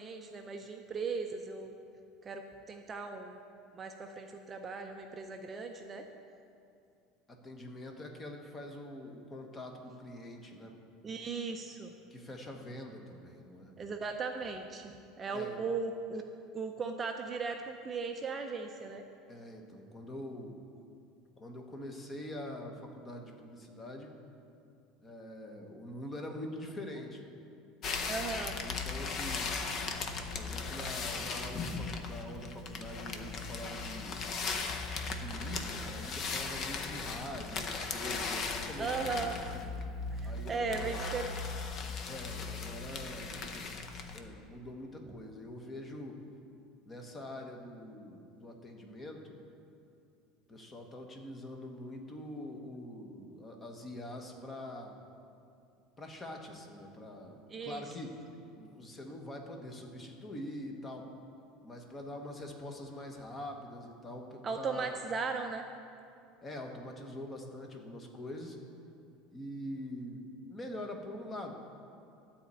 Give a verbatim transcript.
né, mais de empresas. Eu quero tentar um, mais para frente um trabalho, uma empresa grande, né? Atendimento é aquela que faz o contato com o cliente, né? Isso. Que fecha a venda também, não é? Exatamente. É, é. O, o, o contato direto com o cliente é a agência, né? É, então, quando eu, quando eu comecei a faculdade de publicidade, é, o mundo era muito diferente. Uhum. Então, assim, a gente na aula da faculdade, a gente falava de mídia, a gente falava muito de rádio, de uhum. É, mas... É, agora é, mudou muita coisa. Eu vejo nessa área do, do atendimento, o pessoal está utilizando muito o, as I As para para chat, assim, né? Pra, claro que você não vai poder substituir e tal, mas para dar umas respostas mais rápidas e tal. Pra, automatizaram, né? É, automatizou bastante algumas coisas e melhora por um lado.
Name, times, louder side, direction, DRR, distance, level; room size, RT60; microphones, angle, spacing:
voice 1, 0.0-1.8 2.2-3.4 3.7-6.0 11.0-11.9 13.8-14.9 15.2-16.2 16.5-19.0 28.1-28.6 38.8-39.7 40.1-41.4 57.5-57.8 64.4-65.6, right 4 dB, 20° right, 4 dB, 0.5 m, -37 dB
voice 2, 7.3-10.8 12.1-13.7 15.3-15.6 19.3-20.6 21.4-24.1 25.0-27.3 28.4-29.6 30.3-34.2 35.1-39.3 40.2-41.0 42.1-43.5 44.1-46.2 46.9-49.4 50.5-55.0 56.0-58.1 58.6-61.1 61.6-65.0 66.4-68.6 69.3-71.5, left 1 dB, 20° left, 3 dB, 1.1 m, -44 dB
sound 1, 27.8-44.2, left 4 dB, 40° left, 0.7 m, -38 dB
12.5 x 4.3 x 8.3 m, 2.5 s
supercardioid pair, 145°, 0 cm